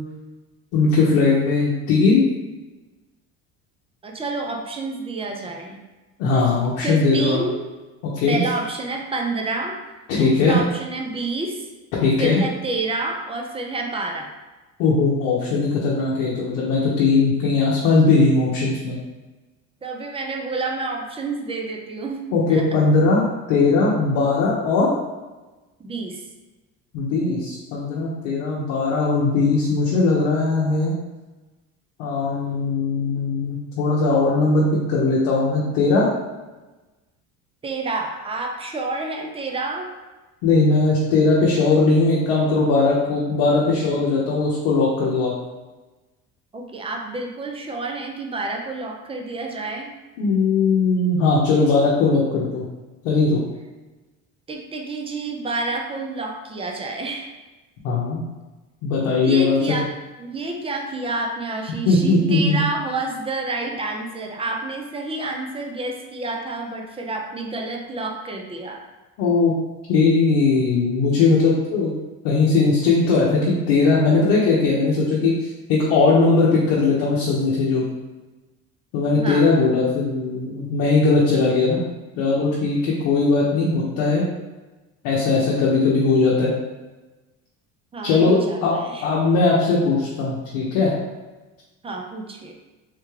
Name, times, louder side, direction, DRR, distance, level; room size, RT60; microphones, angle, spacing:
voice 1, 0.7-2.2 6.2-7.4 8.0-8.4 10.1-10.6 12.0-12.4 14.8-19.0 22.3-24.9 26.9-30.9 32.0-36.1 40.4-45.3 50.2-52.6 53.0-53.4 57.8-58.2 58.8-59.7 61.8-62.6 69.2-69.5 69.9-71.9 72.2-77.8 78.9-81.8 82.2-84.2 85.0-86.5 88.0-88.7 89.0-90.9, left 3 dB, 85° left, -5 dB, 0.8 m, -19 dB
voice 2, 4.0-5.8 6.8-7.6 8.3-9.8 10.1-11.7 12.2-14.3 19.8-22.2 22.5-22.8 25.8-26.2 37.6-39.9 46.5-49.9 54.5-57.3 59.2-59.9 60.2-68.8 79.1-79.6 87.9-89.1 91.8-92.5, right 3 dB, 15° right, 2 dB, 0.5 m, -29 dB
3.6 x 2.2 x 3.2 m, 1.2 s
supercardioid pair, 85°, 38 cm